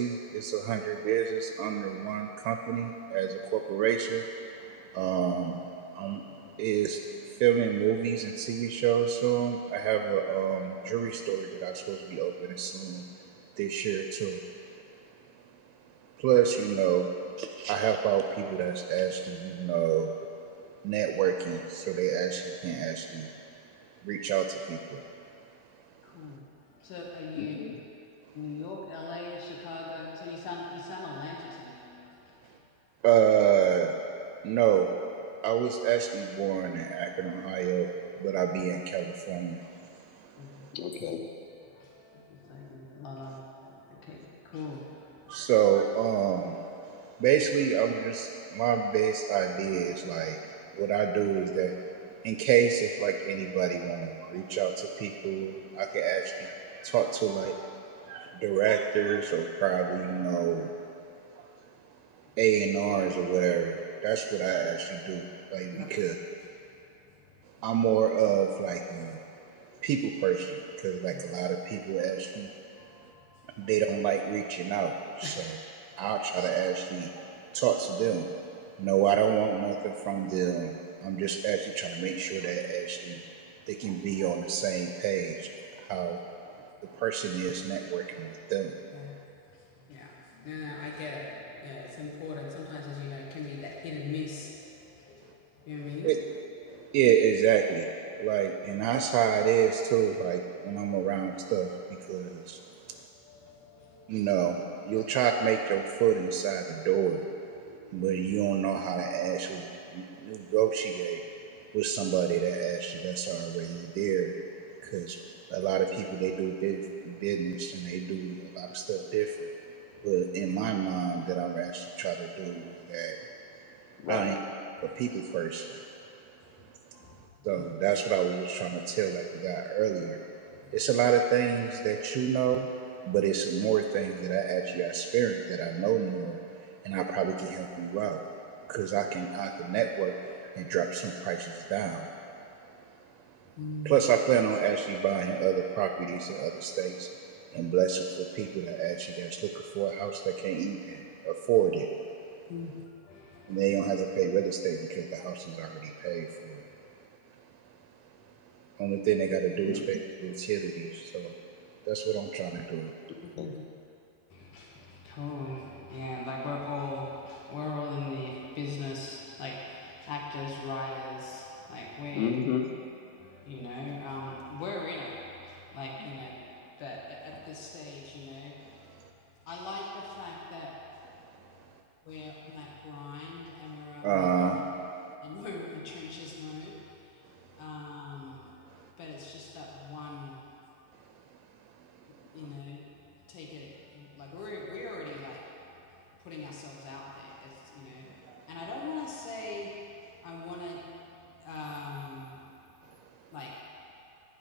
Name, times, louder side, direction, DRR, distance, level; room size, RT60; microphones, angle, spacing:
voice 1, 0.0-4.3 4.6-5.7 5.9-6.2 6.6-7.0 7.4-13.0 13.6-14.4 16.2-17.1 17.4-20.1 20.8-23.3 24.0-25.0 33.0-34.0 34.4-34.9 35.4-37.9 38.2-39.9 40.2-40.7 45.3-50.4 50.7-57.8 58.0-60.7 61.4-61.5 62.4-66.2 67.6-69.2 69.8-72.5 73.6-75.6 76.0-77.2 77.5-78.3 78.8-83.2 83.7-85.5 85.8-86.2 86.8-88.8 96.0-96.2 96.7-97.9 98.2-102.6 104.1-107.3 107.9-111.2 111.7-114.4 114.8-115.2 115.5-119.5 120.0-123.2 124.1-124.4 124.8-125.8 127.4-130.2 130.7-132.7 133.0-136.4 136.8-138.2 138.7-142.1 143.9-147.1 147.5-151.9 153.5-156.6 158.8-161.3 161.9-162.9 184.0-184.6 198.2-198.4, right 9 dB, 85° right, 5 dB, 2.8 m, -28 dB
voice 2, 26.0-27.6 28.3-32.7 35.3-35.5 40.4-40.7 41.6-45.4 58.1-58.3 65.7-65.9 66.4-67.6 69.7-69.8 71.1-71.2 72.8-73.6 75.2-75.3 75.9-76.1 83.6-83.7 86.4-87.0 88.9-96.2 96.5-96.9 98.1-98.4 102.7-104.3 104.9-105.0 107.6-108.1 114.8-114.9 124.8-125.0 126.9-127.6 130.5-130.9 143.6-144.0 152.5-152.7 153.0-153.7 163.4-163.6 164.3-172.3 173.2-179.1 179.5-181.0 181.5-181.7 182.1-184.6 185.2-190.4 191.0-191.1 192.3-202.8 203.3-203.6, left 3 dB, 70° left, -2 dB, 2.0 m, -41 dB
voice 3, 27.4-27.7 40.7-41.2 90.4-90.5 124.0-124.4 159.7-159.9 163.4-163.5 172.1-173.1, left 8 dB, 90° left, 4 dB, 3.3 m, -33 dB
10.5 x 9.7 x 5.0 m, 2.9 s
omnidirectional pair, 5.3 m